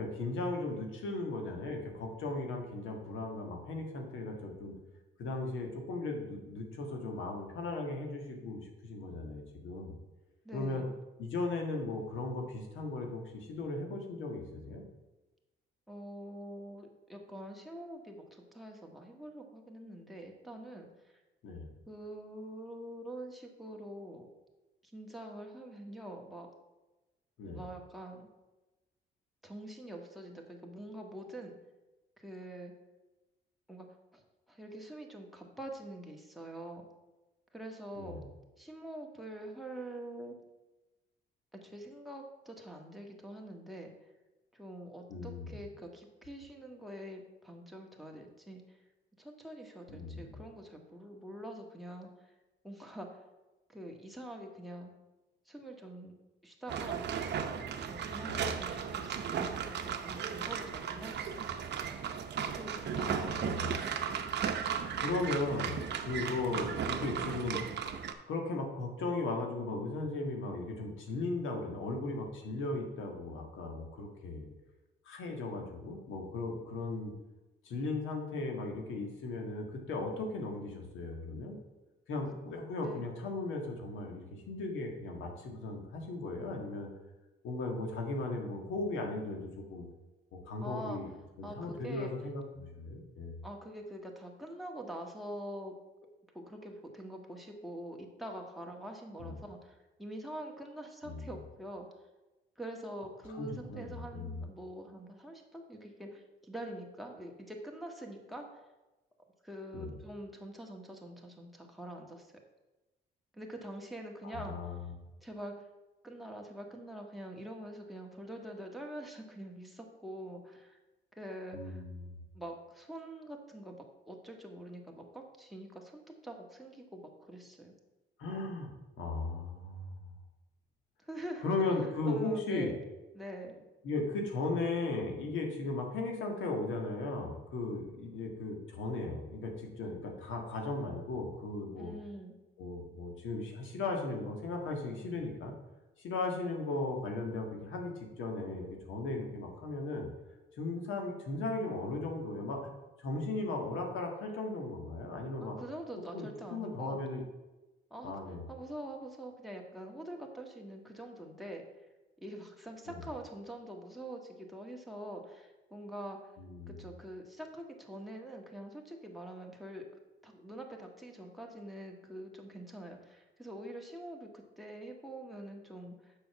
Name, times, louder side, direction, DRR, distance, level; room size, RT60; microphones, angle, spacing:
voice 1, 0.0-4.7 5.2-9.9 10.5-10.8 11.2-14.8 21.4-21.7 27.4-27.6 38.0-38.2 45.1-45.6 49.9-50.4 58.3-58.6 62.9-63.8 65.0-67.6 68.3-74.5 75.0-77.1 77.6-81.6 82.1-86.9 87.4-89.8 90.3-91.1 91.4-93.4 99.2-99.4 101.0-101.3 103.3-104.4 109.7-110.0 114.2-114.8 121.5-122.1 128.2-128.7 129.0-129.9 131.4-132.7 133.8-141.9 142.6-145.5 146.0-150.1 150.6-152.7 153.0-155.6 156.1-157.2 158.0-158.5 162.9-163.0 166.4-166.8, left 2 dB, 80° left, 2 dB, 1.7 m, -37 dB
voice 2, 10.4-11.0 15.9-20.9 21.9-24.3 24.8-26.5 27.5-28.3 29.4-31.5 32.2-32.7 33.7-33.9 34.1-34.2 34.5-36.9 37.5-38.2 38.6-40.3 41.5-43.9 44.5-48.8 49.2-52.3 52.6-53.2 53.7-54.9 55.4-56.1 56.4-57.1 57.9-61.8 62.4-63.6 82.8-83.1 90.6-91.0 91.4-92.1 93.4-95.7 96.3-101.9 102.6-108.7 109.4-112.3 113.3-114.8 115.2-115.5 116.0-120.8 121.1-121.8 122.3-127.7 131.0-132.8 133.1-133.6 141.8-142.4 155.4-157.0 157.9-158.2 158.5-161.6 162.2-166.3 166.7-169.8 170.2-176.1, right 1 dB, ahead, 0 dB, 1.5 m, -45 dB
sound 1, 56.7-68.1, right 7 dB, 60° right, 0.8 m, -36 dB
6.8 x 5.6 x 5.9 m, 1.1 s
cardioid pair, 90°, 20 cm